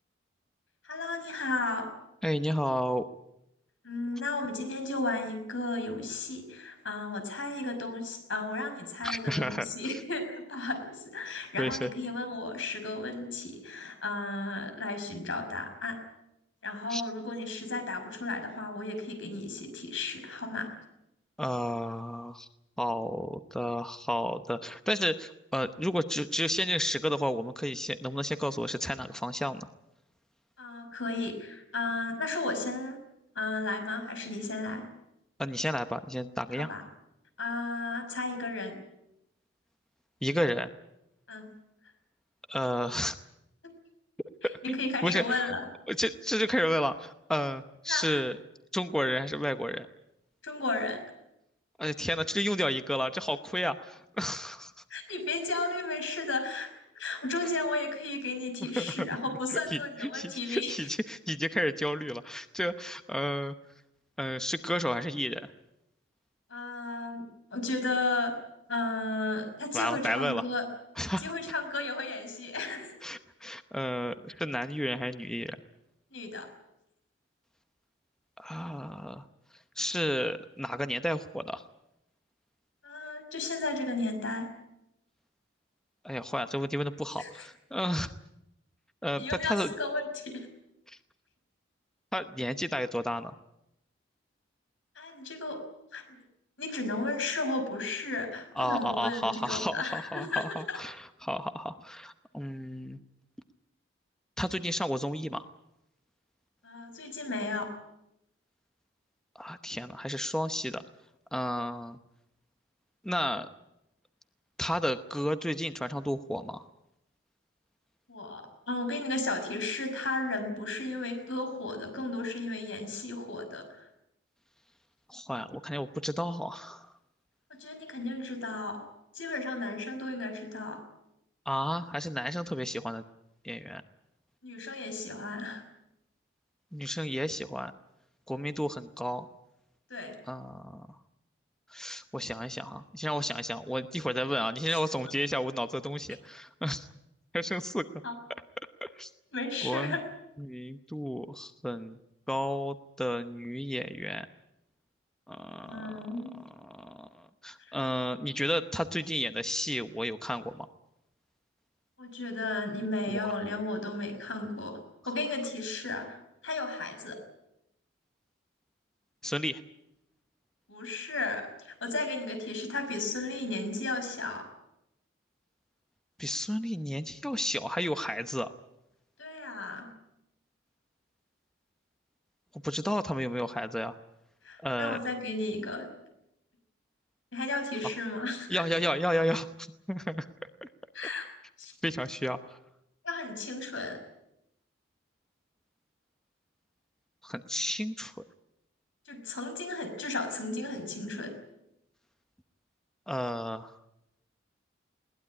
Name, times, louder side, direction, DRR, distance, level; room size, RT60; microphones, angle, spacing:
voice 1, 0.8-1.9 3.8-16.0 16.6-20.8 30.6-33.0 33.4-34.9 36.5-36.8 37.4-38.8 41.3-41.5 44.6-45.6 47.9-48.2 50.4-51.0 54.9-60.7 66.5-68.4 68.7-70.7 71.2-72.9 76.1-76.5 82.8-84.5 87.2-87.5 89.2-90.5 95.0-95.6 95.9-96.1 96.6-100.8 106.6-107.7 118.1-123.9 127.5-128.8 129.1-130.8 134.4-135.6 139.9-140.2 144.7-144.8 148.0-148.2 149.3-150.0 155.6-156.3 157.6-157.8 162.0-164.8 165.1-166.2 166.4-167.2 170.7-174.5 179.2-179.9 184.4-185.9 187.3-188.7 190.9-191.3 191.6-191.7 193.0-194.0 199.1-201.3, left 3 dB, 90° left, 6 dB, 5.6 m, -34 dB
voice 2, 2.2-3.0 9.0-10.0 11.6-11.9 16.9-17.0 21.4-22.5 22.8-29.7 35.4-36.7 40.2-40.7 42.5-43.2 44.4-45.5 45.9-48.4 48.7-49.9 51.8-54.7 58.8-59.1 59.5-63.5 64.2-65.5 69.7-70.4 71.0-71.3 73.0-75.6 78.4-79.2 79.8-81.6 86.0-88.1 89.0-89.7 90.9-91.0 92.1-93.3 98.6-103.0 104.4-105.5 109.4-110.8 111.3-112.0 113.0-113.5 114.6-116.6 125.1-126.9 131.5-133.0 133.4-133.8 136.7-137.7 138.3-139.3 140.3-140.9 141.7-146.9 147.3-147.9 148.8-149.1 149.6-150.0 150.4-152.0 152.3-154.3 155.3-156.0 156.6-160.7 163.1-163.3 169.2-169.6 176.2-178.5 182.5-184.0 184.6-185.0 188.5-190.3 190.6-190.7 191.8-192.6 197.2-198.1 203.1-203.8, equal, 5° left, 9 dB, 0.8 m, -32 dB
21.5 x 19.0 x 9.7 m, 0.83 s
head